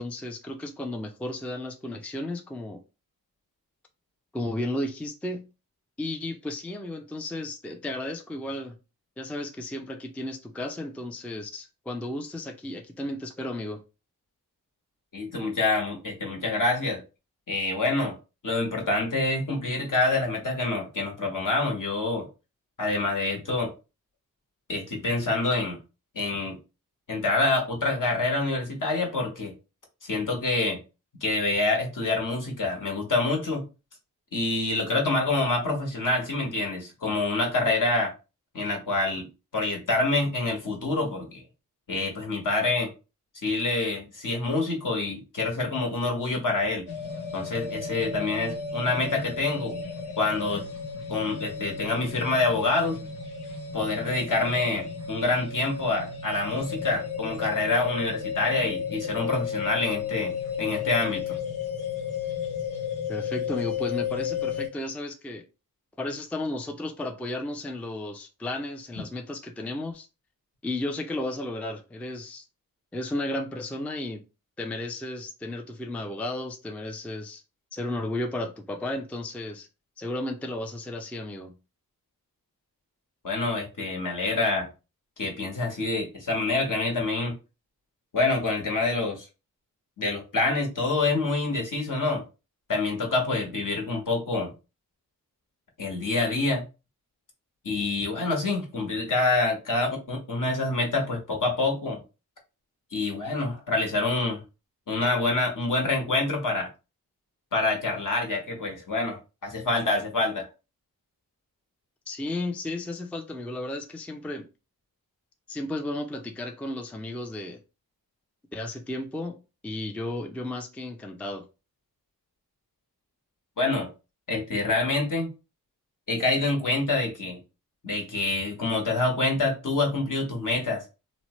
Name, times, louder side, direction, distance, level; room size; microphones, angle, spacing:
voice 1, 0.0-2.8 4.3-5.5 6.0-8.8 9.2-13.8 63.1-65.4 66.0-70.1 70.6-72.5 72.9-74.2 74.6-77.4 77.7-79.7 80.0-81.6 112.1-114.5 115.5-117.6 118.5-121.5, left 1 dB, 5° left, 0.4 m, -34 dB
voice 2, 15.1-17.0 17.5-18.1 18.4-22.3 22.8-23.7 24.7-25.8 26.1-26.6 27.1-29.5 30.0-30.8 31.2-33.7 34.3-38.1 38.5-39.3 39.5-41.4 41.9-42.9 43.4-46.9 47.3-49.8 50.2-50.6 51.1-53.0 53.7-61.4 83.2-84.7 85.2-87.3 88.1-89.3 90.0-92.2 92.7-94.5 95.8-96.6 97.6-102.0 102.9-104.4 104.9-106.7 107.5-110.5 123.6-123.9 124.3-125.3 126.1-127.4 127.8-130.8, left 2 dB, 55° left, 1.2 m, -26 dB
sound 1, 46.9-64.7, left 6 dB, 90° left, 0.7 m, -33 dB
2.9 x 2.1 x 3.0 m
cardioid pair, 45°, 37 cm